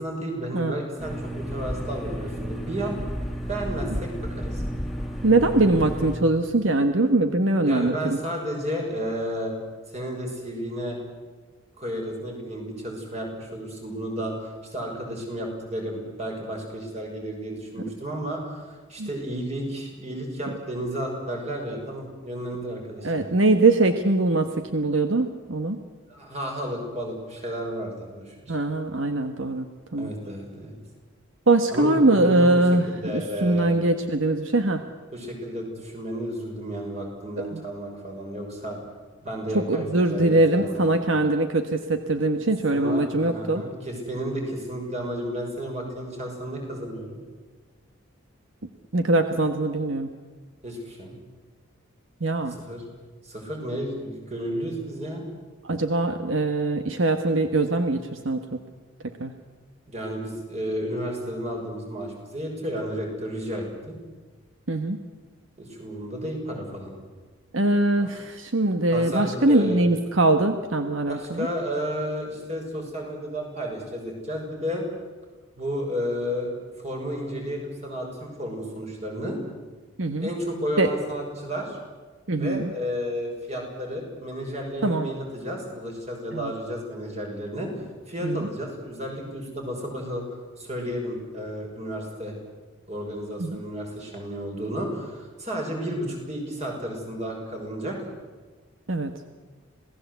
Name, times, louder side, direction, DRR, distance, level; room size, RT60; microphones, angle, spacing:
voice 1, 0.0-3.0 3.5-4.6 7.6-9.6 9.9-11.0 11.8-23.2 26.1-28.6 30.0-30.8 31.7-33.8 35.1-38.8 39.2-41.0 42.3-42.5 42.7-47.2 50.6-51.1 52.6-52.8 53.2-55.2 59.9-64.0 65.6-66.9 68.0-68.1 68.9-69.8 71.1-74.9 75.6-76.5 76.8-79.4 80.2-81.8 82.3-90.2 90.6-92.4 92.9-98.0, equal, 35° right, 1 dB, 6.5 m, -32 dB
sound 1, 1.0-6.2, equal, ahead, 2.3 m, -32 dB
voice 2, 5.2-8.2 19.0-19.1 23.0-25.8 28.5-29.7 29.9-30.1 31.5-34.8 37.5-37.6 39.5-43.6 48.9-50.1 52.2-52.5 55.6-58.6 59.2-59.3 64.7-65.0 67.5-71.5 80.0-80.3 80.8-80.9 82.3-82.7 84.8-85.1 86.3-86.5 88.2-88.5 93.4-93.6 98.9-99.1, right 2 dB, 75° right, 7 dB, 1.4 m, -22 dB
27.0 x 18.0 x 8.2 m, 1.4 s
head